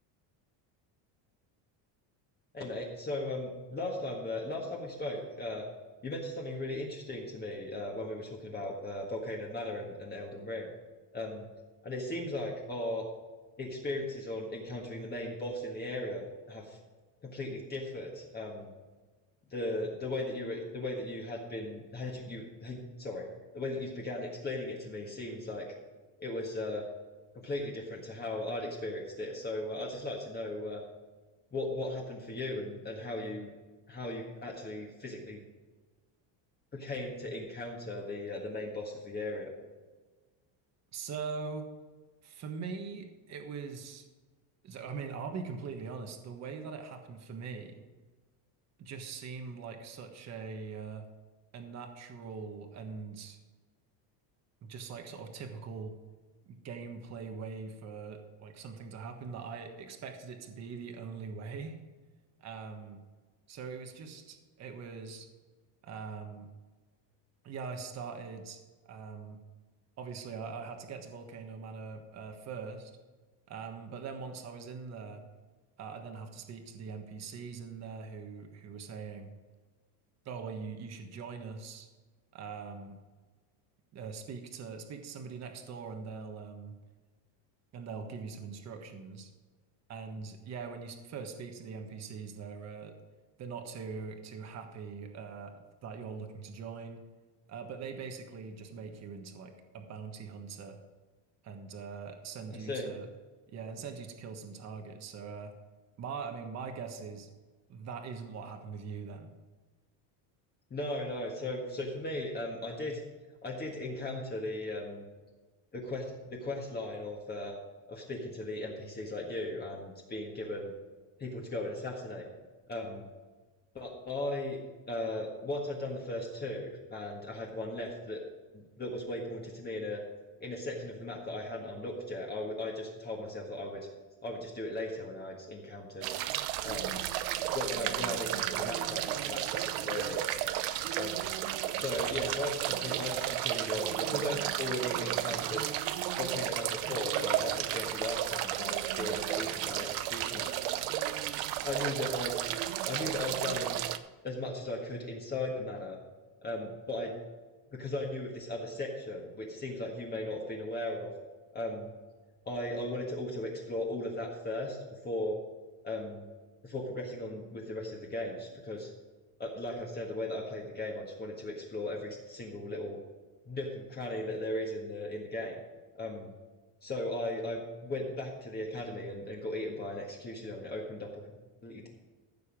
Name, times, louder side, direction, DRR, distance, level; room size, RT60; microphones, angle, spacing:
voice 1, 2.5-5.7 6.0-10.7 11.1-11.5 11.8-13.1 13.6-16.8 17.2-18.7 19.5-23.3 23.5-25.7 26.2-26.8 27.3-30.8 31.5-33.5 33.9-35.4 36.7-39.5 102.5-102.9 110.7-113.0 113.4-115.0 115.7-117.5 117.9-120.7 121.2-122.3 122.7-123.1 123.7-124.6 124.9-128.2 128.5-130.0 130.4-133.9 134.2-136.2 136.6-137.0 137.5-140.3 140.9-141.3 141.7-145.7 146.2-150.5 151.6-152.5 152.9-153.8 154.2-156.0 156.4-157.1 157.7-161.1 161.5-161.9 162.4-165.4 165.8-166.2 166.6-168.9 169.4-173.0 173.5-175.6 176.0-176.3 176.8-181.2 181.6-181.9, left 1 dB, 20° left, -1 dB, 1.6 m, -37 dB
voice 2, 40.9-41.7 42.2-44.1 44.6-47.8 48.8-51.1 51.5-53.4 54.6-56.0 56.4-61.8 62.4-63.0 63.5-65.3 65.8-66.5 67.4-69.4 70.0-72.9 73.5-75.2 75.8-79.3 80.2-81.9 82.3-83.0 83.9-86.7 87.7-89.3 89.9-93.0 93.4-97.0 97.5-100.8 101.4-103.1 103.5-105.5 106.0-107.3 107.7-109.3, right 5 dB, 35° right, 5 dB, 1.4 m, -42 dB
sound 1, 136.0-154.0, right 13 dB, 80° right, 0.9 m, -33 dB
15.0 x 6.8 x 5.2 m, 1.3 s
cardioid pair, 155°, 47 cm